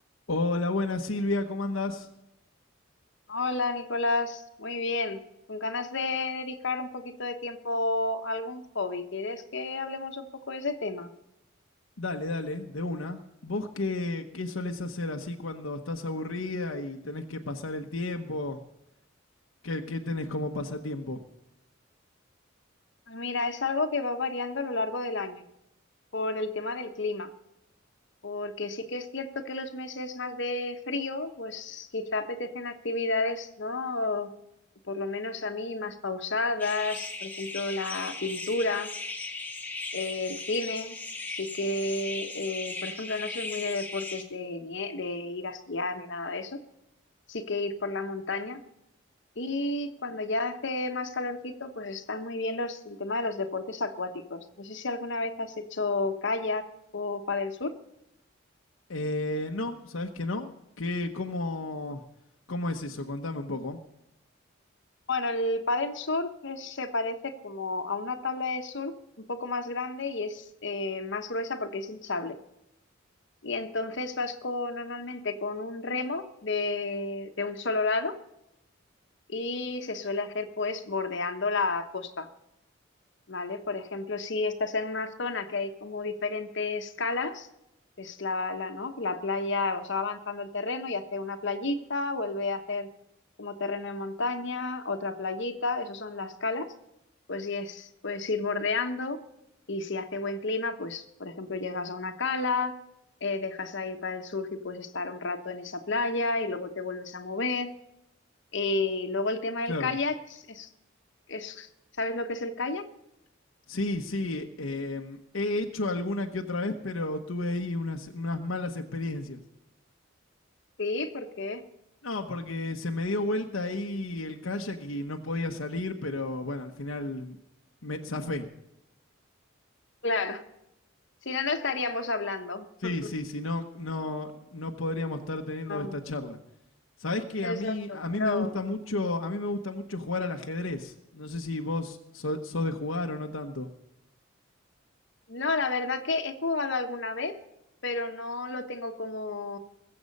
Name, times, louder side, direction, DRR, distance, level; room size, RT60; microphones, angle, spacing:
voice 1, 0.3-2.1 12.0-18.6 19.6-21.2 58.9-60.5 60.8-62.0 62.5-63.8 109.7-109.9 113.7-119.4 122.0-127.4 127.8-128.5 132.8-136.4 137.0-143.7, left 2 dB, 80° left, 3 dB, 1.0 m, -32 dB
voice 2, 3.3-5.2 5.5-11.1 23.1-25.4 26.1-27.3 28.2-34.3 34.9-38.9 39.9-40.9 41.3-46.6 47.3-48.6 49.4-56.6 56.9-57.7 65.1-68.9 69.3-72.4 73.4-78.2 79.3-82.3 83.3-87.5 88.0-92.9 93.4-96.7 97.3-99.2 99.7-102.8 103.2-107.7 108.5-110.7 111.3-111.7 112.0-112.8 120.8-121.6 130.0-130.4 131.2-133.1 135.7-135.9 137.4-138.6 145.3-147.3 147.8-149.6, left 3 dB, 60° left, 7 dB, 1.2 m, -31 dB
sound 1, 36.6-44.2, left 3 dB, 10° left, 1.5 m, -38 dB
21.0 x 7.8 x 5.4 m, 0.85 s
head